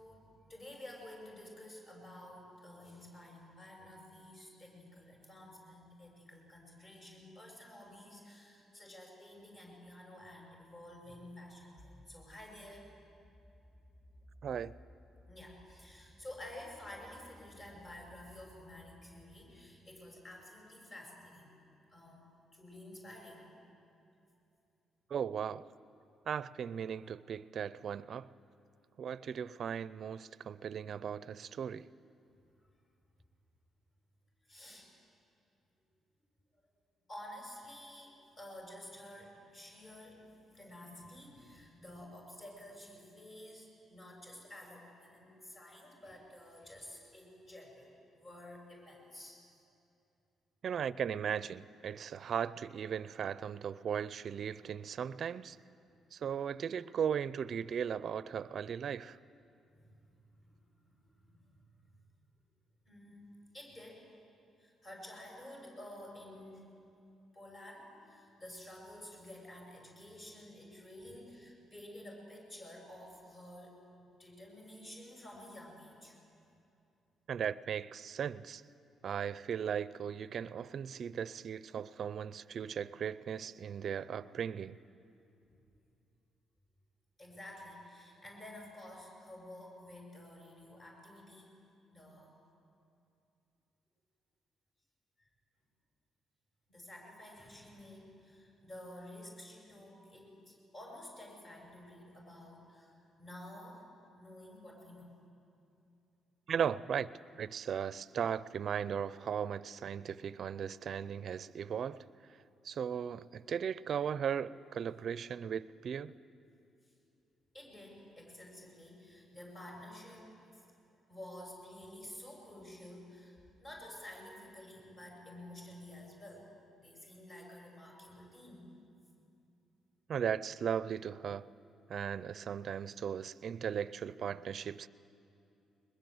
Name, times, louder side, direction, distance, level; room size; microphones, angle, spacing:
voice 1, 0.0-12.9 15.3-21.5 21.9-23.5 34.5-34.9 37.1-49.4 59.7-61.6 62.9-63.2 63.5-64.0 64.6-66.6 67.3-76.2 85.4-85.6 87.2-91.5 91.9-92.3 96.7-105.1 117.5-120.3 121.1-126.5 126.8-128.6, left 1 dB, 40° left, 6.6 m, -51 dB
sound 1, 11.8-19.6, equal, 20° left, 2.9 m, -60 dB
voice 2, 14.4-14.7 25.1-25.7 26.3-28.3 29.0-31.9 50.6-55.6 56.1-59.2 77.3-78.6 79.0-84.8 106.5-107.1 107.4-112.0 112.6-116.1 130.1-131.5 131.9-134.9, right 8 dB, 60° right, 0.5 m, -37 dB
21.5 x 21.0 x 7.9 m
cardioid pair, 90°, 0 cm